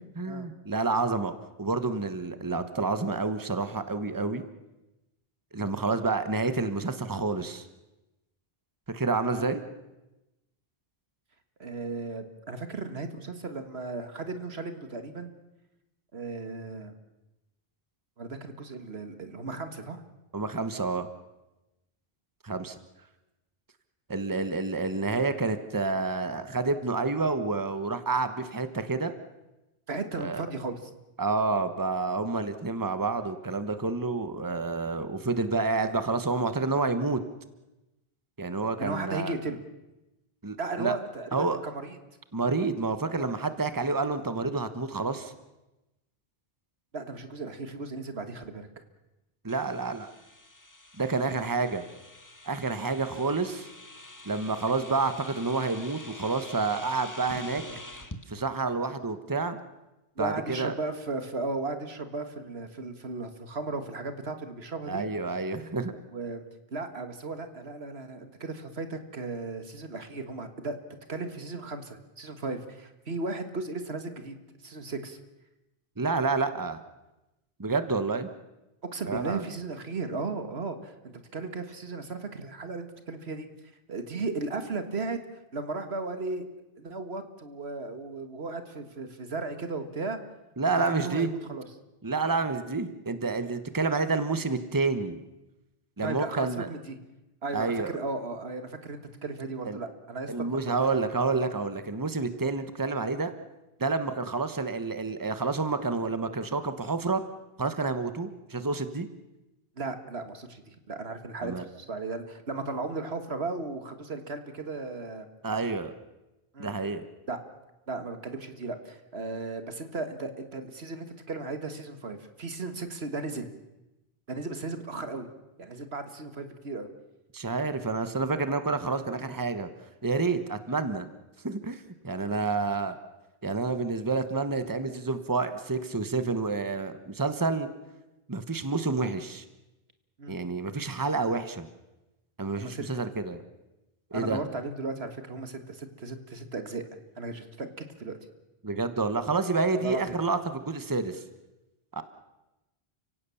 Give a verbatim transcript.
مم. لا لا، عظمه. وبرده من اللقطات العظمه قوي بصراحه، قوي قوي، لما خلاص بقى نهايه المسلسل خالص، فاكرها عامله ازاي؟ آه انا فاكر نهايه المسلسل لما خد ابنه وشال ابنه تقريبا. آه ولا ده كان الجزء اللي اللي هم خمسه صح؟ هما خمسه، اه، خمسه. ال ال ال النهايه كانت آه، خد ابنه، ايوه، و- وراح قعد بيه في حته كده. في حته فاضيه خالص. اه، بقى هما الاتنين مع بعض والكلام ده كله، آه وفضل بقى قاعد بقى خلاص، هو معتقد ان هو هيموت. يعني هو ان هو كان، حد هيجي آه، يقتله. لا، ان هو لا تقريبا كان هو مريض. مريض. ما هو فاكر لما حد ضحك عليه وقال له انت مريض وهتموت خلاص. لا، ده مش الجزء الاخير، في جزء نزل بعديه خلي بالك. لا لا لا، ده كان اخر حاجه، اخر حاجه خالص. لما خلاص بقى اعتقد ان هو هيموت وخلاص، فقعد بقى هناك في صحراء لوحده وبتاع. بعد وقعد يشرب بقى كده، في في اه وقعد يشرب بقى في ال... في ال... في ال- في الخمره وفي الحاجات بتاعته اللي بيشربها دي. ايوه ايوه. ولا بس هو، لا لا لا لا, لا. انت كده فايتك آه، السيزون الاخير. هما ده انت بتتكلم في سيزون خمسة، سيزون خمسة. في واحد جزء لسه نازل جديد، سيزون ستة. لا لا لا، بجد والله. اقسم بالله في اه، سيزون اخير. اه اه انت بتتكلم كده في سيزون، بس انا فاكر الحلقه اللي انت بتتكلم فيها دي. دي القفله بتاعت لما راح بقى وقال ايه نوت و- و- وهو قاعد في في, في زرع كده وبتاع. لا لا، وعارف ان مش هو هيموت دي. خلاص. لا لا، مش دي. انت اللي بتتكلم عليه ده الموسم التاني، طيب، لما لا هو خلاص سيبك من كان. دي. ايوه انا فاكر. اه ايوه، اه آه، انا فاكر انت بتتكلم فيها دي برضه. لا انا يا اسطى الموسم، اتلخبطت. هقول لك هقول لك هقول لك الموسم التاني اللي انت بتتكلم عليه ده، ده لما كان خلاص ال... ال... ال... خلاص هم كانوا، لما كان مش هو كان في حفره خلاص كان هيموتوه، مش هتقصد دي؟ لا لا، ما اقصدش دي. لا، انا عارف ان الحلقه اللي انت أما... بتقصد عليها ده لما طلعوه من الحفره بقى وخدوه زي الكلب كده. ايوه، ده مم. حقيقي. لا لا، ما بتكلمش في دي. لا. آه بس انت انت انت السيزون اللي انت بتتكلم عليه ده سيزون خمسة. في سيزون ستة ده نزل. ده نزل بس نزل متاخر قوي، يعني نزل بعد سيزون خمسة بكتير قوي. مش عارف انا، اصل انا فاكر ان انا كده خلاص كان اخر حاجه. يا ريت، اتمنى. يعني انا يعني انا بالنسبه لي اتمنى يتعمل سيزون خمسة ستة و7، ومسلسل مفيش موسم وحش، مم. يعني مفيش حلقه وحشه. انا ما هما بشوفش ستة. مسلسل كده. ايه انا دورت ده؟ عليهم دلوقتي على فكره، هما ستة ستة ستة ستة اجزاء. انا جبت- اتاكدت دلوقتي. بجد والله؟ خلاص يبقى هي والله دي اخر العظيم. لقطه في الجزء السادس. آه،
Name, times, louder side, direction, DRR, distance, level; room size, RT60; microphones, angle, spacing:
voice 1, 0.0-4.4 5.5-7.7 8.9-9.6 20.3-21.1 22.4-22.7 24.1-29.1 30.2-30.4 31.2-37.2 38.4-39.3 40.4-40.9 41.3-41.6 42.3-45.3 49.4-50.1 51.0-51.8 52.4-53.7 54.2-57.6 58.3-59.6 60.2-60.7 64.9-65.9 76.0-76.8 77.6-78.3 79.1-79.4 90.6-91.3 92.0-95.2 96.0-96.7 97.5-98.0 99.7-99.8 100.3-103.3 103.8-107.2 107.6-109.1 111.4-111.6 115.4-115.9 116.6-117.0 127.3-129.7 130.0-131.1 131.4-133.0 133.4-137.7 138.3-139.4 140.3-141.7 142.4-143.4 144.1-144.4 148.6-151.2 151.9-152.0, right 3 dB, 20° right, 11 dB, 1.2 m, -29 dB
voice 2, 11.6-15.3 16.1-16.9 18.2-20.0 29.9-30.9 38.8-39.6 40.6-42.0 46.9-48.7 60.2-65.1 66.1-66.4 66.7-70.8 71.1-74.4 74.6-75.2 78.8-83.5 83.9-85.2 85.5-86.5 86.8-90.2 91.0-91.6 96.0-97.0 97.4-100.3 100.7-100.8 109.8-115.3 116.5-116.7 117.3-117.4 117.9-123.5 124.3-125.3 125.6-126.9 140.2-140.4 142.6-142.8 144.1-146.8 147.2-148.2 149.7-150.2, right 3 dB, 80° right, 9 dB, 2.0 m, -35 dB
sound 1, 49.5-58.2, left 2 dB, 20° left, 1.4 m, -46 dB
30.0 x 17.0 x 7.1 m, 0.99 s
omnidirectional pair, 1.0 m